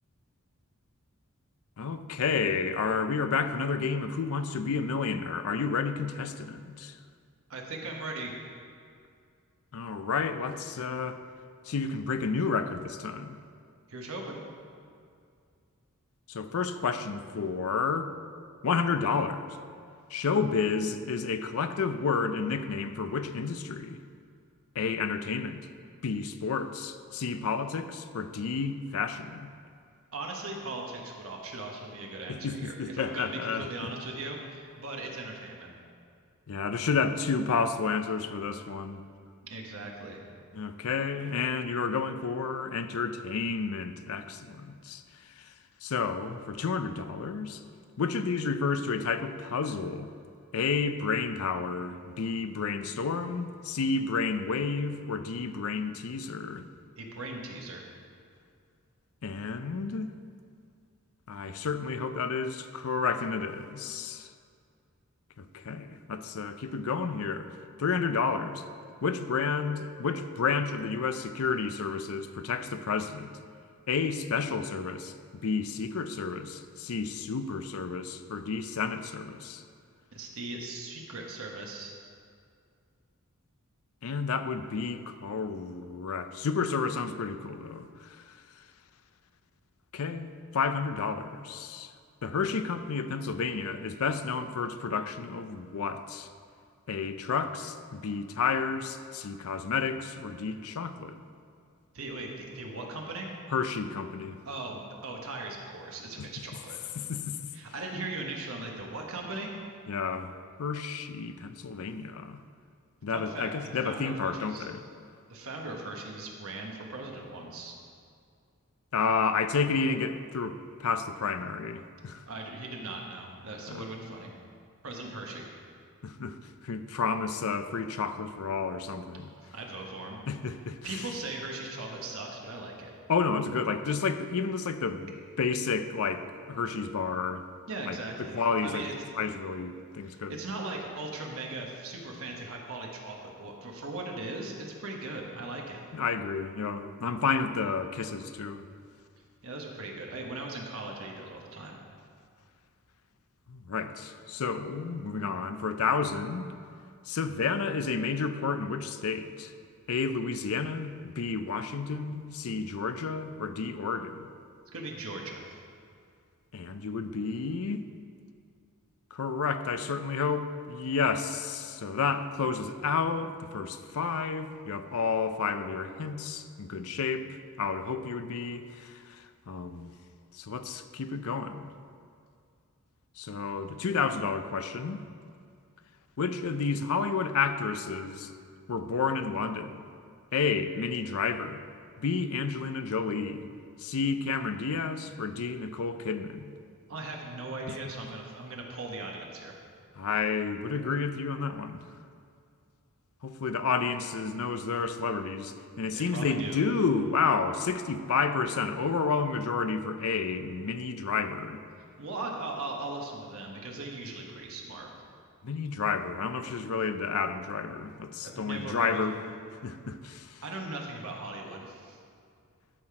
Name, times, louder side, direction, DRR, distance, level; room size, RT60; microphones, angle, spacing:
voice 1, 1.8-6.9 9.7-11.2 11.7-13.4 16.3-18.1 18.6-19.6 20.1-24.0 24.8-25.6 26.0-29.5 32.3-33.7 36.5-39.0 40.5-45.0 45.4-45.5 45.8-47.6 48.0-50.1 50.5-56.6 59.2-60.1 61.3-64.3 65.4-67.5 67.8-68.6 69.0-73.3 73.9-75.1 75.4-79.6 84.0-88.4 89.9-91.9 92.2-96.3 96.9-101.2 103.5-104.4 106.2-106.3 107.0-107.4 109.9-110.3 110.6-112.4 113.0-114.8 118.9-122.2 123.7-123.8 126.0-126.4 126.6-129.3 130.3-131.0 133.1-137.4 137.9-138.9 139.2-140.3 145.9-148.6 153.5-156.5 157.1-159.5 159.9-164.3 166.5-167.8 169.1-177.3 177.6-179.9 180.3-181.7 183.2-185.0 186.2-188.3 188.7-189.8 190.3-191.6 192.0-193.4 193.8-196.5 200.0-201.8 203.2-211.6 215.4-219.2 219.6-220.4, left 5 dB, 80° left, 10 dB, 0.5 m, -31 dB
voice 2, 7.5-8.4 13.9-14.4 30.1-35.7 39.4-40.2 57.0-57.9 80.1-81.9 101.9-103.3 104.4-106.8 107.5-109.5 113.1-114.7 115.3-117.7 122.3-124.3 124.8-125.5 129.5-130.2 130.8-132.9 137.7-138.9 140.0-145.8 149.4-151.8 164.7-165.6 196.9-199.6 205.9-206.6 212.0-214.9 218.2-219.2 220.4-222.0, right 2 dB, 70° right, 0 dB, 1.2 m, -39 dB
12.0 x 5.8 x 4.8 m, 2.3 s
head